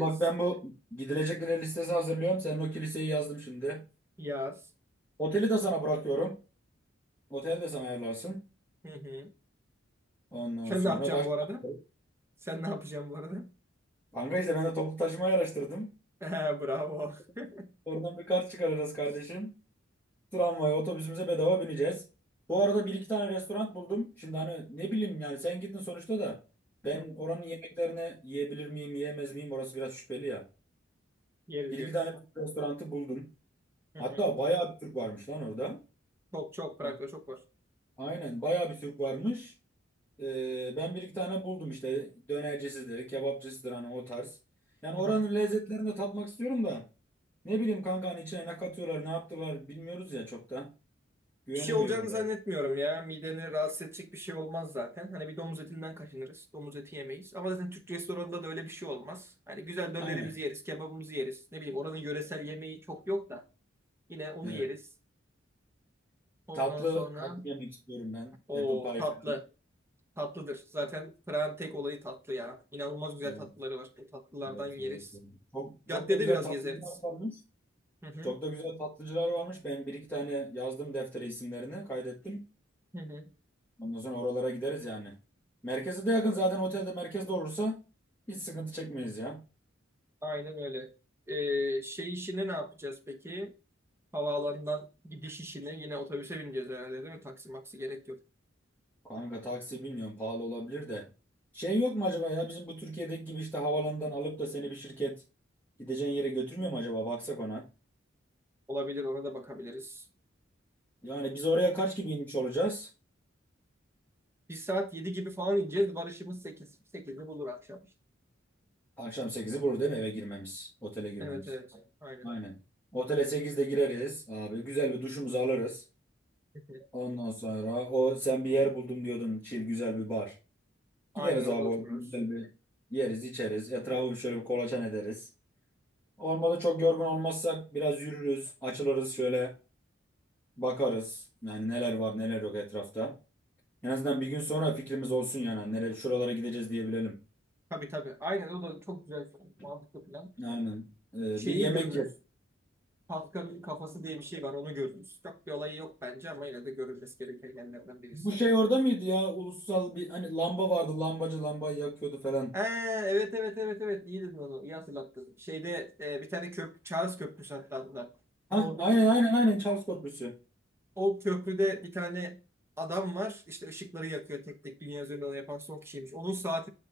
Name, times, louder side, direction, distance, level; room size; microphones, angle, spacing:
voice 1, 0.0-3.8 5.2-6.4 7.3-8.4 10.3-11.2 11.6-11.7 14.1-15.9 17.9-19.5 20.3-22.0 22.5-26.4 26.8-30.4 31.7-33.3 34.0-35.8 36.8-36.9 38.0-39.5 40.2-44.3 44.8-46.8 47.4-50.7 51.5-52.2 60.0-60.3 64.4-64.6 66.5-69.0 73.2-73.4 74.5-75.0 75.5-76.5 76.8-77.4 78.2-82.4 83.8-85.1 85.6-87.8 88.3-89.4 99.1-101.0 101.5-105.2 105.8-107.6 111.0-112.9 119.0-121.5 122.2-122.6 122.9-125.8 126.9-130.3 131.1-132.5 132.9-135.3 136.2-139.5 140.6-143.1 143.8-147.2 150.4-150.9 151.1-152.0 158.1-162.5 168.5-170.3, right 1 dB, 10° left, 1.5 m, -32 dB
voice 2, 4.2-4.6 8.8-9.3 10.6-11.6 12.4-13.5 16.2-17.7 26.9-27.2 31.5-31.9 33.9-34.2 36.3-37.4 44.9-45.2 51.5-63.4 64.1-64.8 66.5-67.5 68.5-69.4 70.2-75.1 75.9-76.8 78.0-78.4 82.9-83.3 90.2-90.9 91.3-93.5 94.1-98.2 108.7-110.0 114.5-117.8 121.2-122.3 126.7-126.8 131.1-132.0 147.7-150.3 151.4-152.0 153.1-158.3 162.5-168.1 168.6-168.9 171.0-172.4 172.8-176.7, left 1 dB, 15° right, 1.1 m, -36 dB
9.2 x 3.1 x 3.9 m
head